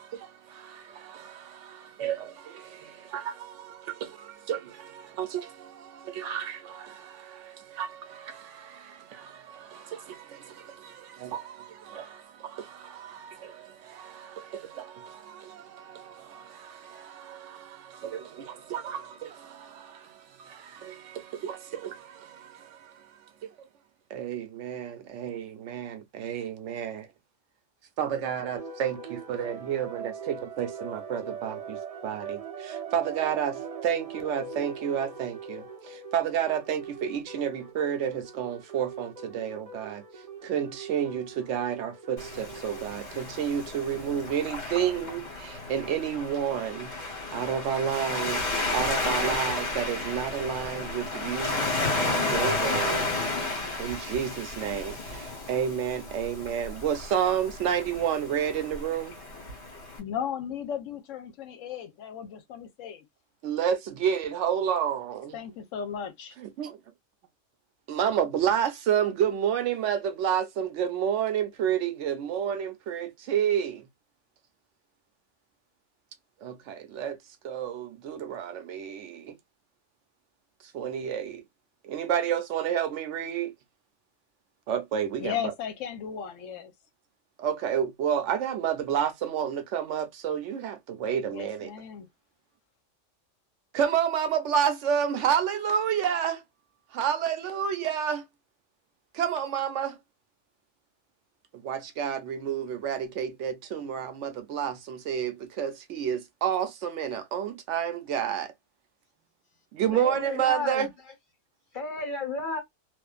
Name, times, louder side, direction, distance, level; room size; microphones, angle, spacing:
voice 1, 0.0-23.7 24.1-27.1 28.0-40.0 40.4-46.9 47.3-48.5 48.7-51.6 52.0-53.1 53.8-59.2 63.4-65.4 66.4-66.8 67.9-73.9 76.4-77.2 77.4-79.4 80.7-81.4 81.8-83.5 84.7-85.5 87.4-91.7 93.7-96.4 96.9-98.2 99.1-100.0 101.5-108.5 109.7-110.9, right 9 dB, 75° right, 0.9 m, -30 dB
sound 1, 28.6-42.9, right 6 dB, 40° right, 0.5 m, -41 dB
Waves surf, 42.2-60.0, left 2 dB, 60° left, 1.4 m, -32 dB
voice 2, 60.0-63.1 65.3-66.3 85.2-86.7 91.3-92.1, left 8 dB, 85° left, 1.0 m, -35 dB
voice 3, 109.9-110.9 111.7-112.6, left 4 dB, 45° left, 1.2 m, -32 dB
2.5 x 2.3 x 2.3 m
omnidirectional pair, 1.3 m